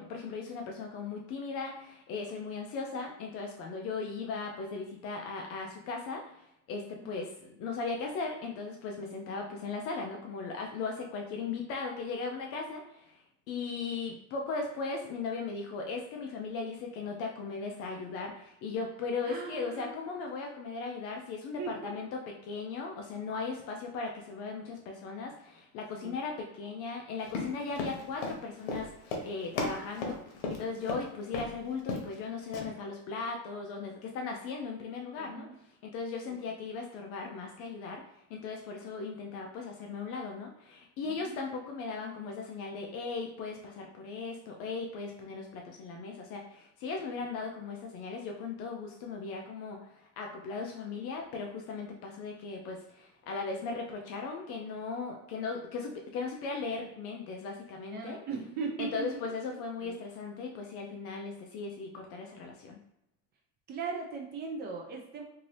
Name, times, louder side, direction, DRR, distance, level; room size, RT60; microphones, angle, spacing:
voice 1, 0.0-13.2 13.5-28.9 29.2-30.2 30.5-35.5 35.8-38.0 38.3-58.2 58.8-62.8, left 4 dB, 45° left, 1 dB, 0.4 m, -37 dB
voice 2, 19.3-20.0 21.6-21.9 25.9-26.2 30.8-30.9 35.2-35.5 36.3-36.4 41.0-41.4 57.9-59.1 59.8-60.0 63.7-65.2, right 5 dB, 30° right, 2 dB, 0.4 m, -39 dB
Run, 27.2-31.0 31.3-31.5 31.8-32.2 32.5-32.6, left 3 dB, 90° left, 0.9 m, -35 dB
2.7 x 2.6 x 3.2 m, 0.82 s
cardioid pair, 155°, 33 cm